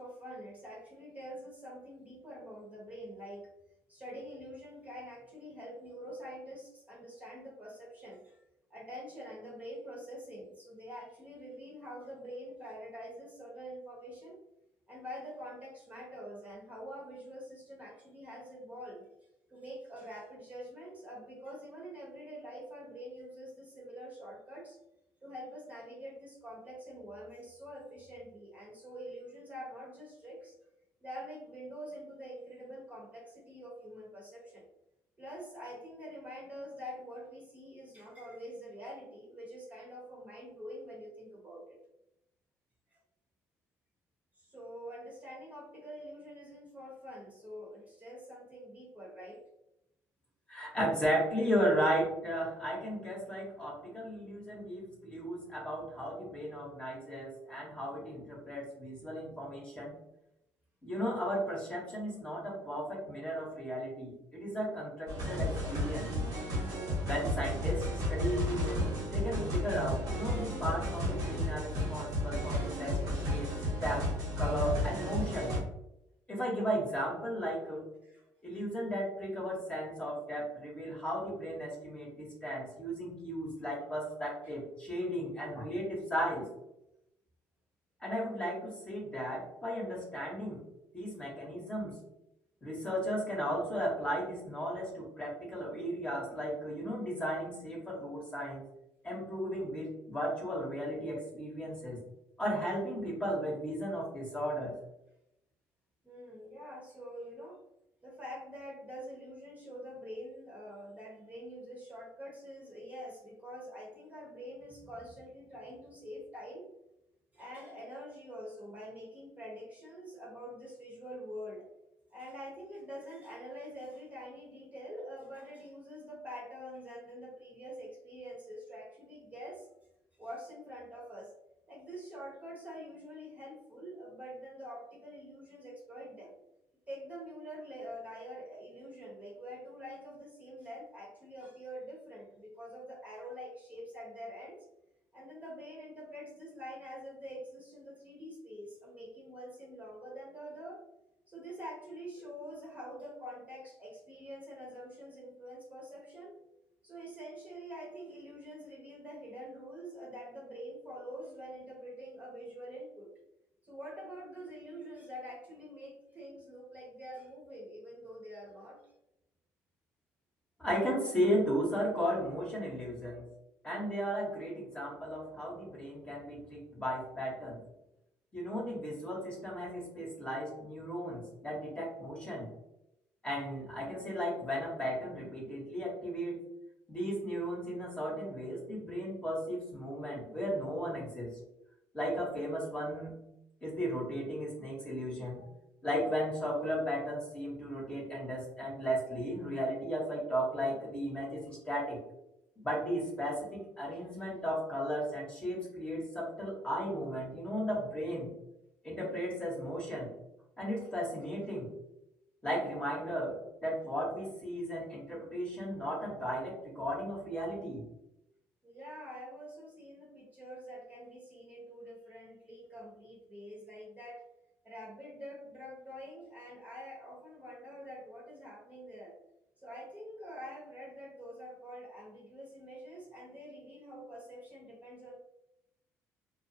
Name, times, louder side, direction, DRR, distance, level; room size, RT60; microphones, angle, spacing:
voice 1, 0.0-3.5 3.9-8.4 8.7-14.4 14.9-19.1 19.5-24.8 25.2-30.5 31.0-34.6 35.2-41.8 42.9-43.0 44.4-49.4 68.5-68.8 78.0-78.3 106.0-107.6 108.0-116.6 117.3-121.7 122.1-129.7 130.2-131.3 131.7-136.3 136.9-144.6 145.1-150.8 151.3-156.4 156.8-163.1 163.6-168.9 218.6-224.2 224.6-229.2 229.6-235.2, equal, 25° right, -3 dB, 1.0 m, -46 dB
voice 2, 50.5-59.9 60.8-66.1 67.0-73.5 73.8-74.1 74.4-75.6 76.3-77.9 78.4-86.4 88.0-90.6 90.9-91.9 92.6-98.6 99.0-102.0 102.4-104.7 170.6-173.3 173.6-177.6 178.3-182.5 183.2-186.4 186.9-191.4 191.9-193.1 193.6-195.4 195.8-202.0 202.6-208.3 208.8-210.1 210.6-211.7 212.4-217.8, equal, 20° left, -3 dB, 1.1 m, -35 dB
sound 1, 65.1-75.6, left 1 dB, 75° right, 1.2 m, -33 dB
2.4 x 2.2 x 2.7 m, 0.84 s
supercardioid pair, 75°, 6 cm